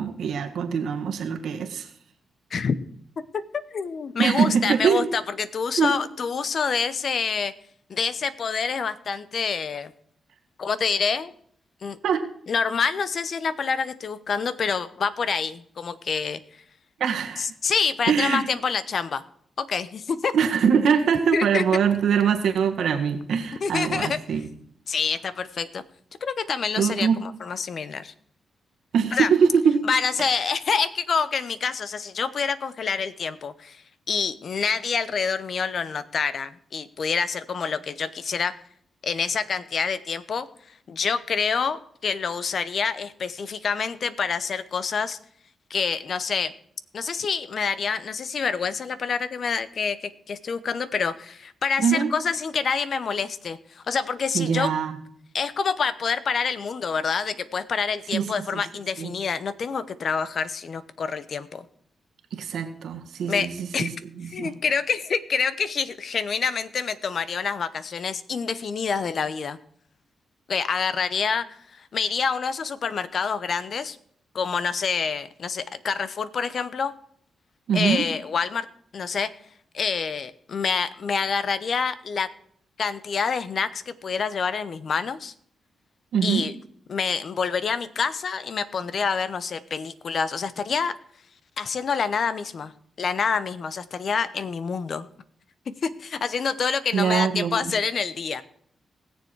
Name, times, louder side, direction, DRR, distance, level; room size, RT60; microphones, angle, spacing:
voice 1, 0.0-1.9 4.2-5.1 5.8-6.0 12.0-12.3 17.0-17.5 18.1-18.5 20.3-24.5 26.7-27.3 28.9-29.9 30.2-30.3 51.8-52.1 54.3-54.9 58.1-58.6 59.0-59.1 62.3-64.5 77.7-78.0 86.1-86.5 96.9-97.7, right 7 dB, 80° right, 5 dB, 1.7 m, -23 dB
voice 2, 3.7-7.5 7.9-9.9 10.6-11.3 11.8-12.0 12.5-16.4 17.4-19.2 19.6-20.3 21.3-21.6 23.6-24.2 24.9-25.8 26.2-28.1 29.1-29.3 29.9-38.5 39.0-40.5 40.9-45.2 45.7-46.5 46.9-54.7 55.3-61.7 63.3-63.5 63.7-63.9 64.3-69.6 70.5-74.0 74.3-76.9 77.7-78.7 78.9-79.3 79.7-82.3 82.8-85.3 86.2-86.5 86.9-91.0 91.6-95.1 95.7-98.4, left 5 dB, 55° left, 14 dB, 0.8 m, -27 dB
19.5 x 7.2 x 4.7 m, 0.65 s
cardioid pair, 90°, 0 cm